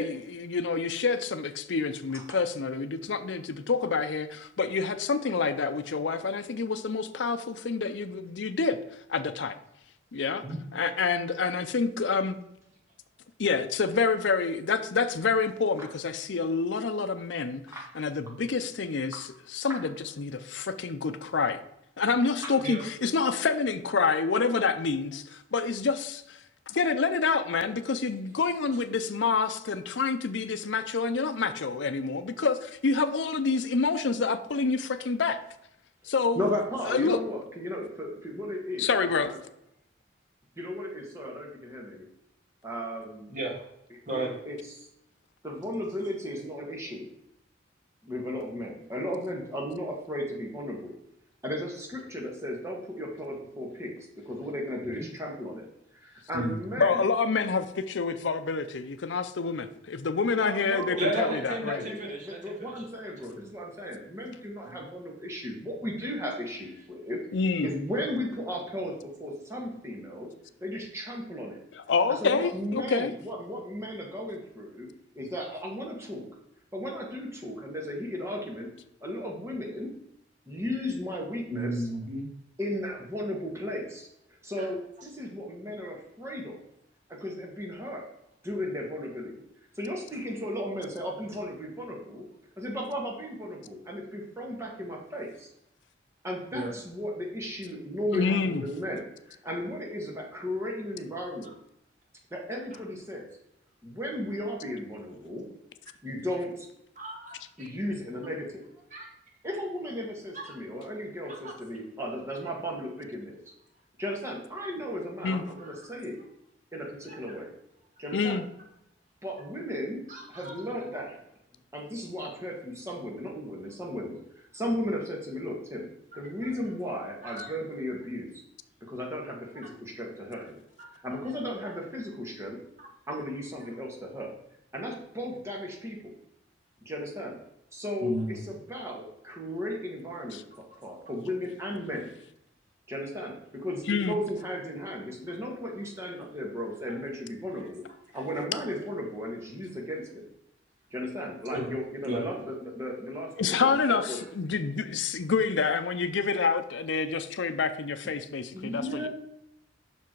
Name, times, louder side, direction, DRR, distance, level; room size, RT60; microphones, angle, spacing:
voice 1, 0.0-8.8 9.1-9.5 10.1-10.4 10.7-12.4 13.4-17.6 17.9-21.6 22.0-26.4 26.7-35.4 36.1-36.4 36.9-37.2 38.8-39.3 56.8-61.8 67.3-67.7 71.8-73.1 98.1-98.6 115.2-115.4 118.1-118.4 140.3-140.4 143.9-144.2 153.4-159.1, left 4 dB, 75° left, 11 dB, 0.5 m, -27 dB
voice 2, 36.3-39.4 40.6-42.1 42.6-43.3 43.9-44.9 45.4-47.1 48.0-50.9 51.4-55.7 55.9-57.1 60.2-61.4 61.7-67.2 67.5-68.9 69.2-70.3 70.6-71.6 72.1-74.9 75.1-76.2 76.7-78.7 79.0-79.9 80.5-81.9 82.6-84.1 84.4-86.6 87.1-88.0 88.4-89.4 89.8-92.2 92.6-95.5 96.2-101.5 102.3-103.3 103.8-105.5 106.0-106.7 107.6-108.6 109.4-113.5 114.0-116.2 116.7-117.5 118.0-118.4 119.2-121.2 121.7-124.2 124.5-125.9 126.1-128.3 128.8-130.6 130.9-132.6 133.1-134.3 134.7-136.1 136.8-137.4 137.7-140.4 140.8-142.1 142.9-147.8 148.1-150.3 150.9-154.2 158.5-159.1, equal, 15° right, -1 dB, 1.8 m, -35 dB
voice 3, 43.3-43.6 44.1-44.3 54.8-55.1 56.3-56.6 61.0-62.7 63.3-63.4 64.6-64.8 81.5-82.3 84.6-84.7 96.5-96.7 102.7-102.8 107.0-107.7 108.9-109.1 110.3-110.5 111.2-111.5 115.6-115.7 120.1-120.5 127.2-127.5 130.8-130.9 138.0-138.4 151.5-151.7 152.0-152.2 154.2-154.3, right 1 dB, 45° right, -1 dB, 2.1 m, -34 dB
7.1 x 6.0 x 4.6 m, 0.80 s
head